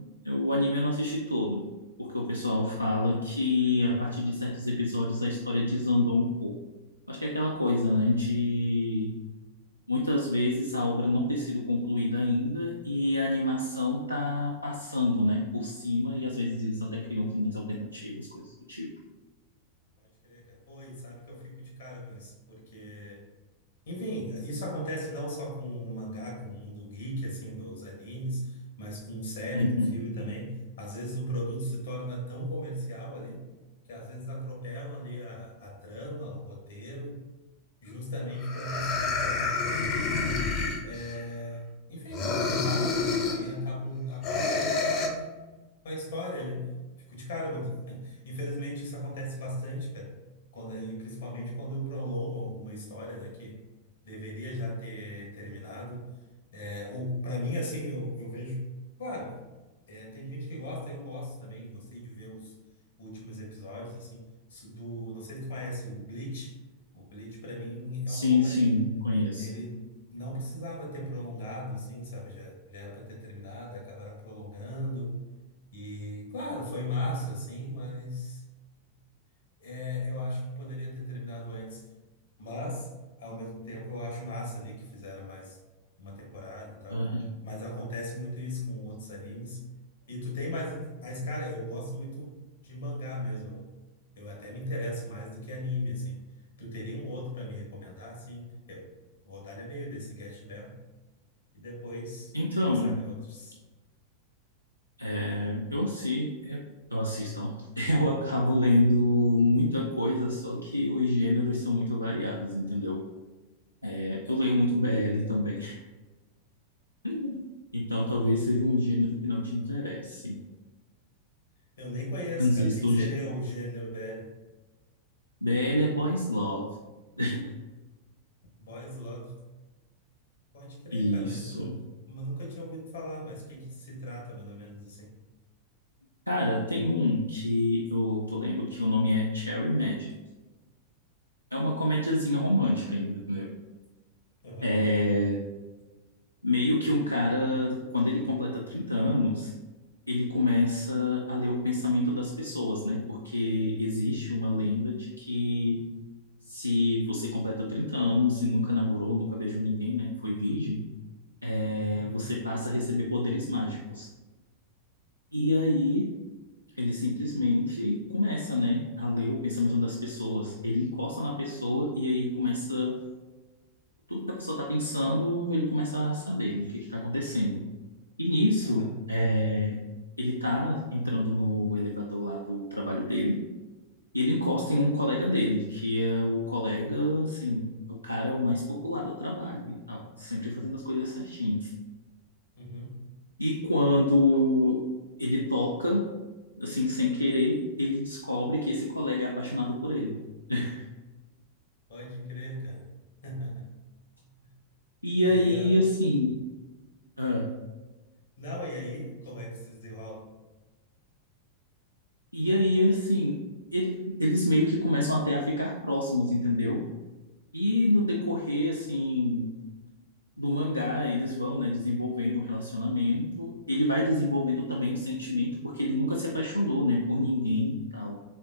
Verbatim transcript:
Eu o anime eu não assisti todo, porque o pessoal fala que a partir de certos episódios a história desandou um pouco. Acho que é aquela coisa, né, de muitas vezes a obra não ter sido concluída ainda e a animação tá passando, né, por cima e às vezes eles até criam finais alternativos, coisas do tipo. Pode crer, cara. Pô, e sabe que eu fico de cara com isso, porque, enfim, isso acontece não só com o mangá, com o mundo geek, assim, dos animes, mas com série, com Uhum. filme também. Às vezes o produto se torna tão comercial ali, que às vezes atropelam ali a, a trama, o roteiro, justamente para conseguir é, enfim, monetizar, né? E acabam, acabam com, com a história ali. Fico de cara. Infelizmente, isso acontece bastante, cara. Quando, e principalmente quando prolongam alguma história, né, que deveria já ter terminado. É, o, para mim, assim, eu, eu vejo. Claro, é, tem gente que gosta, eu gosto também. Gostei de ver os últimos episódios, assim. Do, não sei se tu conhece o Bleach. O Bleach, para mim, é um Sim, bom sim, anime. conheço. Ele não precisava ter prolongado, assim, sabe? Já, já era para ter terminado, acabaram prolongando. E, claro, foi massa, assim, mas é, eu acho que poderia ter terminado antes. Mas, ao mesmo tempo, eu acho massa ali que fizeram mais uma temporada e tal. Aham. Mas acontece muito isso com outros animes. E tu tem mais. Mas, cara, eu gosto muito de mangá mesmo. Eu, eu até me interesso mais do que anime, assim. Tu teria um outro pra me recomendar, assim? Eu vou dar meio desse Get Bell. E depois, quem Então, sabe outros. é, eu assi- é, eu assisto, não. Eu acabo lendo muita coisa, só que os gêneros são muito variados, entendeu? É, eu leio muito B L também, então talvez seja um gênero que não te interesse. Eu nem conheço, cara. O que que Assisto gê- seria o gênero B L? B L é Boys Love. Boys Love. Pode crer, cara. Isso. Nu- Eu nunca tinha ouvido falar, mas o que que se trata, mais ou menos assim? Cara, tem um que eu tô lendo que o nome é Cherry Magic. É uma comédiazinha romântica, entendeu? Aham. É meio que o cara, quando ele completa trinta anos, ele começa a ler o pensamento das pessoas, né? Porque existe uma lenda de que se você completa trinta anos e nunca namorou, nunca beijou ninguém, né? Foi virgem, é, você passa a receber poderes mágicos. E aí ele simplesmente começa, né, a ler o pensamento das pessoas. Ele encosta na pessoa e aí começa tudo que a pessoa está pensando, ele começa a saber o que está acontecendo. E nisso, Aham. é, ele tá entrando no elevador lá do trabalho dele, e ele encosta em um colega dele, que é o colega, assim, o cara mais popular do trabalho e tal, sempre fazendo as coisas certinhas. Uhum. E quando ele toca, assim, sem querer, ele descobre que esse colega é apaixonado por ele. Pode crer, cara. E E aí, aí, a- assim, ah, não, e aí, como é que se desenrola? e aí, assim, ele- eles meio que começam até a ficar próximos, entendeu? E no decorrer, assim, do mangá, eles vão, né, desenvolvendo um relacionamento. Ele vai desenvolvendo também um sentimento, porque ele nunca se apaixonou, né, por ninguém e tal.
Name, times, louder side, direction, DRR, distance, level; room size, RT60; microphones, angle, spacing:
voice 1, 0.2-1.7 2.0-6.6 7.1-9.2 9.9-18.9 29.5-29.9 68.1-69.5 86.9-87.3 102.3-103.0 105.0-106.6 106.9-113.0 113.8-115.8 117.0-117.4 117.7-120.4 122.4-123.1 125.4-126.7 127.2-127.5 130.9-131.8 136.3-140.1 141.5-143.5 144.6-145.5 146.4-149.5 150.1-155.8 156.5-160.8 161.4-164.1 165.3-166.1 166.8-173.0 174.1-177.6 178.2-179.8 180.2-183.5 184.1-191.7 193.4-194.9 195.2-196.2 196.6-200.2 200.5-200.9 205.0-206.4 207.2-207.5 212.3-213.5 213.7-216.9 217.5-219.5 220.4-228.2, left 1 dB, 90° left, -2 dB, 0.4 m, -27 dB
voice 2, 20.0-23.2 23.9-33.5 33.9-37.2 37.8-40.5 40.8-45.4 45.8-46.7 47.1-50.1 50.5-53.6 54.0-56.1 56.5-58.7 59.0-59.4 59.9-62.5 63.0-66.5 66.9-68.9 69.4-69.9 70.1-75.2 75.7-78.4 79.6-81.8 82.4-82.9 83.2-85.6 86.0-87.0 87.4-89.6 90.1-93.6 94.2-96.2 96.6-98.9 99.2-100.8 101.5-102.3 102.7-103.6 121.8-124.3 128.6-129.4 130.5-131.8 132.1-135.1 144.4-144.9 161.9-162.3 178.6-178.9 192.5-193.1 201.9-202.9 203.2-203.7 204.4-204.5 205.2-205.8 208.4-210.3, equal, 65° left, -1 dB, 1.2 m, -37 dB
sound 1, 37.9-38.0 38.4-41.2 42.1-43.5 44.2-45.1, left 4 dB, 35° left, 0.6 m, -29 dB
4.3 x 3.4 x 2.5 m, 1.2 s
figure-of-eight pair, 90°, 0 cm